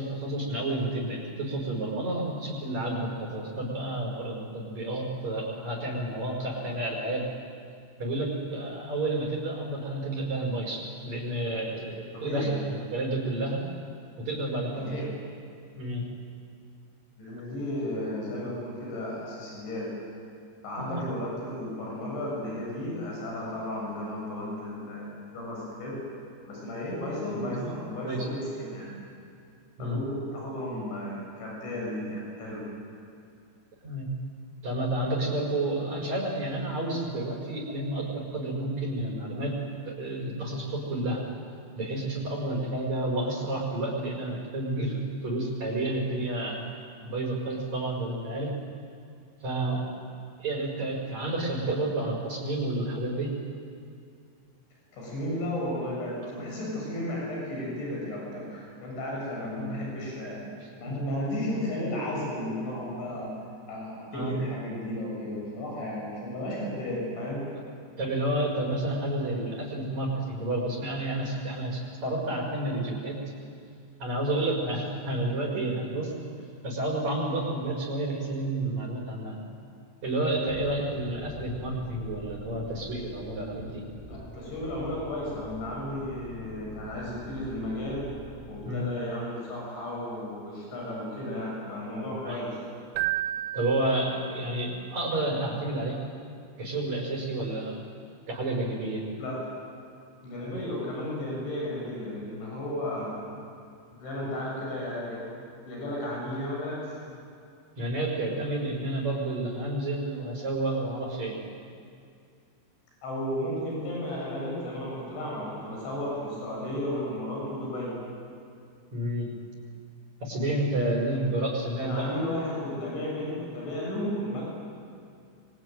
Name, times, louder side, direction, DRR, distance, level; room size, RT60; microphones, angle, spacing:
voice 1, 0.0-7.3 8.0-13.6 14.2-14.9 15.7-16.0 20.8-21.0 27.4-28.3 29.8-30.0 33.8-34.1 34.6-39.6 39.9-41.2 41.8-46.6 47.0-48.5 49.4-49.9 50.4-53.3 59.5-59.6 60.9-61.0 64.1-64.3 68.0-73.2 74.0-79.4 80.0-83.8 88.6-88.8 92.1-92.4 93.5-96.0 96.6-97.8 98.3-99.0 107.8-111.4 118.9-119.3 120.2-122.2, right 1 dB, 40° right, -3 dB, 6.2 m, -30 dB
voice 2, 12.1-12.6 14.7-15.1 17.2-19.9 20.6-26.0 26.4-28.9 29.8-32.6 54.9-60.4 60.8-63.3 63.7-67.5 84.0-88.1 88.5-92.6 99.2-99.4 100.2-103.1 104.0-105.3 105.7-107.0 113.0-118.0 121.1-121.3 121.8-124.4, left 1 dB, 90° left, -3 dB, 9.6 m, -34 dB
sound 1, 80.5-88.7, equal, 5° left, 5.8 m, -45 dB
Keyboard (musical), 93.0-94.8, right 15 dB, 80° right, 2.8 m, -32 dB
26.0 x 24.5 x 9.4 m, 2.4 s
omnidirectional pair, 5.1 m